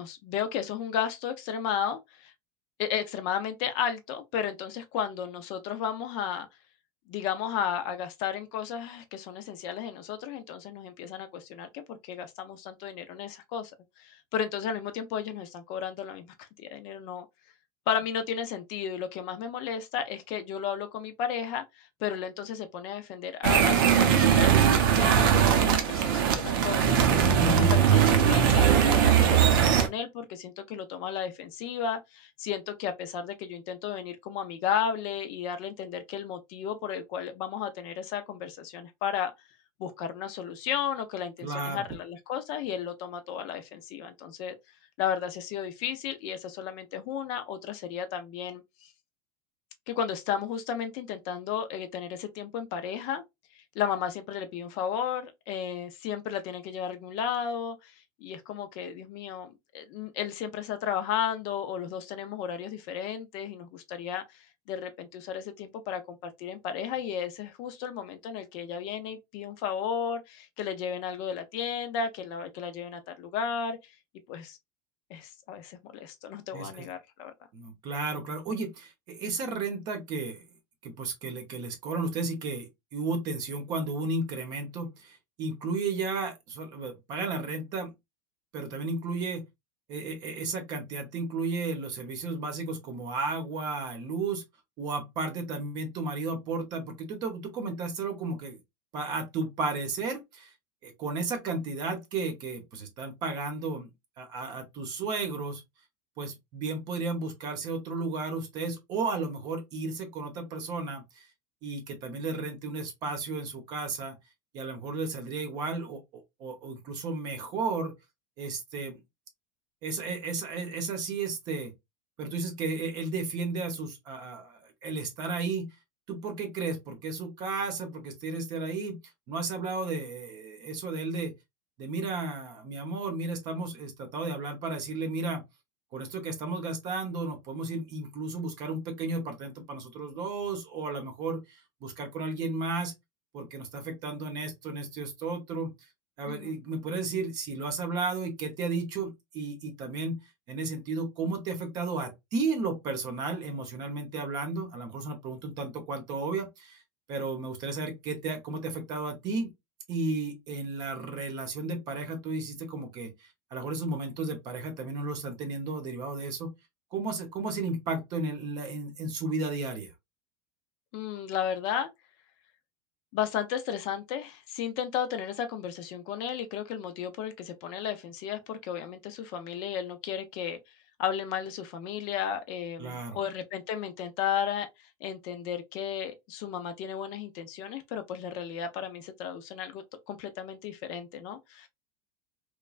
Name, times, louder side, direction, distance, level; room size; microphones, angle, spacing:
voice 1, 0.0-2.3 2.8-6.5 7.1-13.7 14.0-17.2 17.9-27.4 27.7-39.3 39.8-44.5 45.0-48.9 49.9-53.2 53.5-73.9 74.3-74.6 75.1-77.3 146.3-146.6 170.9-171.9 173.1-180.6 181.0-184.7 185.0-191.7, left 8 dB, 45° left, 0.5 m, -34 dB
sound 1, 23.4-29.9, right 8 dB, 70° right, 0.6 m, -21 dB
voice 2, 27.4-27.8 41.4-41.9 76.5-76.9 77.5-80.4 80.8-87.9 88.5-89.5 89.9-94.4 94.8-98.6 98.9-100.5 100.8-103.9 104.2-105.6 106.2-111.3 111.6-114.2 114.5-117.9 118.4-119.0 119.8-121.7 122.2-125.7 126.1-129.0 129.3-131.4 131.8-135.4 135.9-142.9 143.3-145.7 146.2-150.2 150.5-156.8 157.1-159.5 159.9-166.5 166.9-169.9 182.8-183.2, right 3 dB, 35° right, 0.8 m, -33 dB
3.1 x 2.2 x 2.3 m
supercardioid pair, 170°, 12 cm